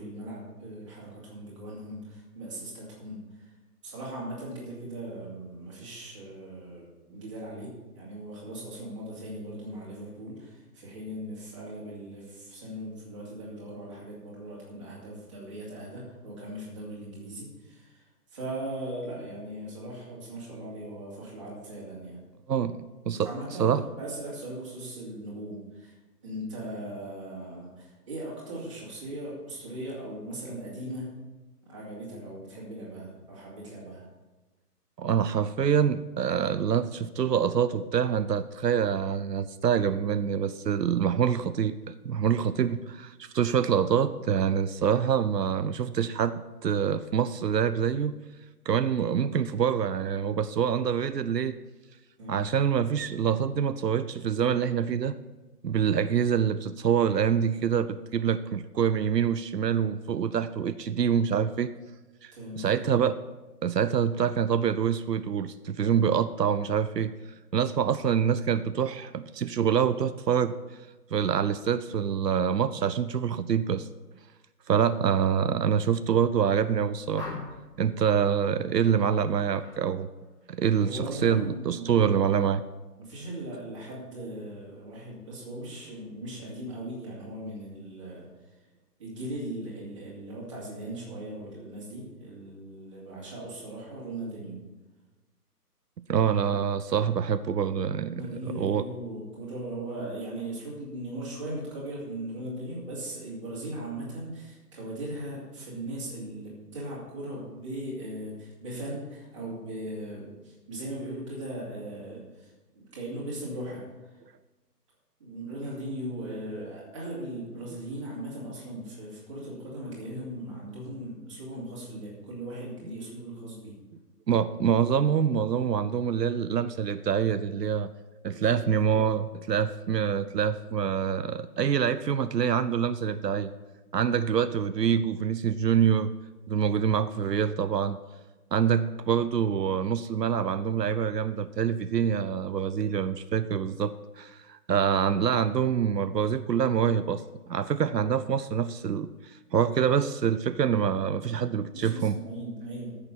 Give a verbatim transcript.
بيمنع حركاتهم بجوانهم بأسيستاتهم. بصراحة عامة كده كده مفيش آه، جدال عليه، يعني هو خلاص أصلا مضى تاني برضه مع ليفربول، في حين إن في أغلب اللي في سنه في الوقت ده بيدوروا على حاجات بره تكون أهدى في دوريات أهدى، هو كمل في الدوري الإنجليزي. فلا يعني صلاح بسم الله ما شاء الله عليه هو فخر العالم فعلا يعني. اه وص- عامة كنت صراحة. عايز أسألك سؤال بخصوص النجوم. أنت إيه أكتر شخصية أسطورية أو مثلا قديمة عجبتك أو بتحب لعبها أو حبيت لعبها؟ انا حرفيا آه، اللي انا شفت له لقطات وبتاع، انت هتتخيل، هتستعجب مني، بس محمود الخطيب محمود الخطيب شفت له شوية لقطات، يعني الصراحة ما ما شفتش حد في مصر لعب زيه. كمان ممكن في بره، يعني هو بس هو اندر ريتد ليه؟ مم. عشان ما فيش اللقطات دي، ما اتصورتش في الزمن اللي احنا فيه ده، بالأجهزة اللي بتتصور الأيام دي كده، بتجيب لك الكورة من اليمين والشمال وفوق وتحت واتش دي ومش عارف ايه. فهمتك ساعتها اه. بقى ساعتها البتاع كانت أبيض وأسود والتلفزيون بيقطع ومش عارف إيه. أنا أسمع أصلا الناس كانت بتروح بتسيب شغلها وتروح تتفرج في ال- على الاستاد في الماتش عشان تشوف الخطيب بس. فلا آه، أنا شفته برضه وعجبني أوي الصراحة. أنت إيه اللي معلق معاك، أو إيه هو الشخصية الأسطورة اللي معلقة معاك؟ مفيش الا إلا حد واحد بس، هو مش مش قديم قوي يعني، هو من ال- الجيل ال- ال- اللي هو بتاع زيدان شوية والناس دي اللي بعشقه الصراحة رونالدينيو. اه انا الصراحة بحبه برضه يعني. هو رونالدينيو كرة، هو يعني اسلوب نيمار شوية متكرر من رونالدينيو، بس البرازيل عامة كوادرها في الناس اللي بتلعب كرة ب آه، بفن او ب زي ما بيقولوا كده آه، كأنه بيرسم لوحة. رونالدينيو آه، اغلب البرازيليين عامه اصلا في في كره القدم هتلاقيهم عندهم اسلوبهم الخاص في اللعب، كل واحد ليه اسلوبه الخاص بيه. م- معظمهم معظمهم عندهم اللي هي اللمسة الإبداعية دي، اللي هي تلاقيها في نيمار، تلاقيها في م- تلاقيها في آه، أي لعيب فيهم هتلاقي عنده اللمسة الإبداعية. عندك دلوقتي رودريجو وفينيسيوس جونيور، دول موجودين معاكم في الريال طبعا. عندك برضو نص الملعب عندهم لعيبة جامدة، بتهيألي فيتينيا برازيلي ولا مش فاكر بالظبط. آه عن- لا عندهم البرازيل كلها مواهب أصلا. على فكرة إحنا عندنا في مصر نفس الحوار كده، بس الفكرة إن ما ما فيش حد مش بيكتشفهم. مسموعين ايوه.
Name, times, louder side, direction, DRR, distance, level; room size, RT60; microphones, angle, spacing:
voice 1, 0.0-3.5 3.8-22.2 22.6-22.7 23.1-25.9 26.2-31.1 31.7-34.1 52.2-52.4 62.3-62.8 80.8-82.1 83.0-88.3 89.0-94.6 98.1-114.2 115.2-123.8 128.3-128.6 151.7-152.9, right 1 dB, 20° right, -6 dB, 2.6 m, -39 dB
voice 2, 22.5-23.3 23.6-23.8 35.0-48.2 48.7-51.6 52.3-55.2 55.6-61.7 62.2-63.2 63.6-67.1 67.5-70.6 71.1-73.9 74.7-77.3 77.8-80.1 80.5-82.6 96.1-98.9 124.3-127.9 128.2-133.5 133.9-136.1 136.5-138.0 138.5-152.2, right 8 dB, 85° right, 12 dB, 0.7 m, -26 dB
sound 1, 77.1-77.8 79.5-79.8 80.2-80.5, left 2 dB, 20° left, 2.0 m, -40 dB
14.0 x 6.8 x 5.5 m, 1.2 s
hypercardioid pair, 175°, 48 cm